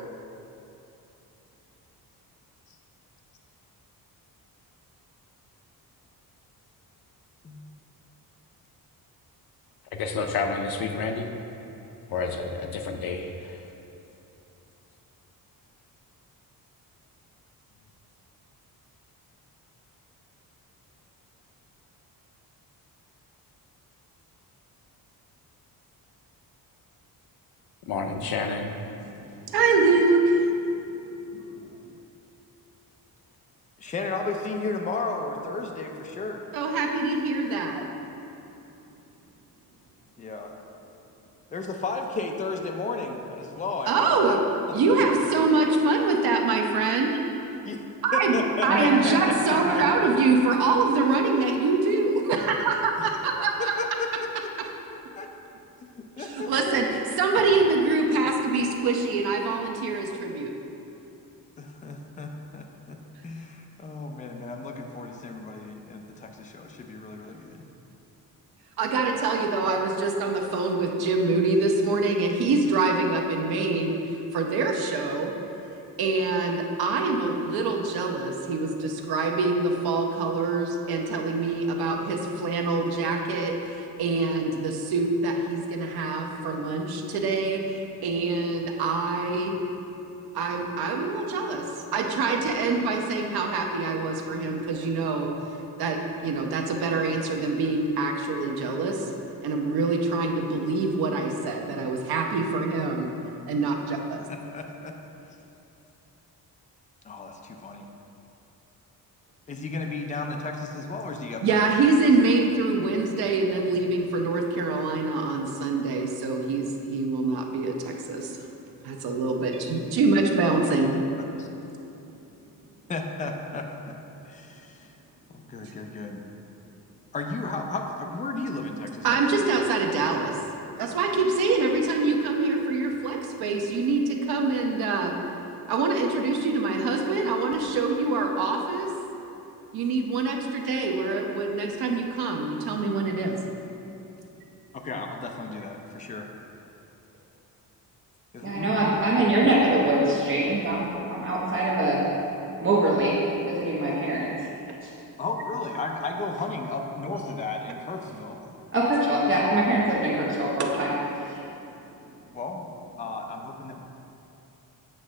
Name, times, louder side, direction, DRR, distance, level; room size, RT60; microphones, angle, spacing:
voice 1, 9.9-11.3 12.1-13.6 27.9-28.7, left 4 dB, 70° left, 5 dB, 0.7 m, -29 dB
voice 2, 29.4-30.5 36.5-37.8 43.9-44.4 44.7-47.2 48.0-53.7 56.2-60.5 68.8-73.9 74.3-75.3 76.0-89.6 90.3-95.3 95.8-99.1 99.4-103.1 103.5-104.2 111.4-118.4 118.8-121.0 129.0-130.4 130.8-135.1 135.7-138.9 139.7-143.4, right 3 dB, 80° right, 3 dB, 0.8 m, -25 dB
voice 3, 33.8-36.4 40.2-40.5 41.5-44.2 47.6-47.8 48.1-50.1 53.6-54.1 54.6-55.3 56.2-56.8 61.6-63.0 63.2-67.6 104.3-104.9 107.0-107.9 109.5-111.9 112.2-112.4 120.6-121.0 121.3-121.5 122.9-123.9 124.2-124.9 125.3-126.2 127.1-129.4 144.7-146.3 148.3-149.0 155.2-158.4 162.3-162.7 163.0-163.8, left 3 dB, 20° left, 3 dB, 0.4 m, -34 dB
voice 4, 48.7-49.2 49.5-49.7 148.4-152.0 152.6-154.3 154.7-154.9 158.7-161.4, right 1 dB, 35° right, -5 dB, 1.0 m, -24 dB
7.7 x 3.2 x 6.2 m, 3.0 s
wide cardioid pair, 160°, 37 cm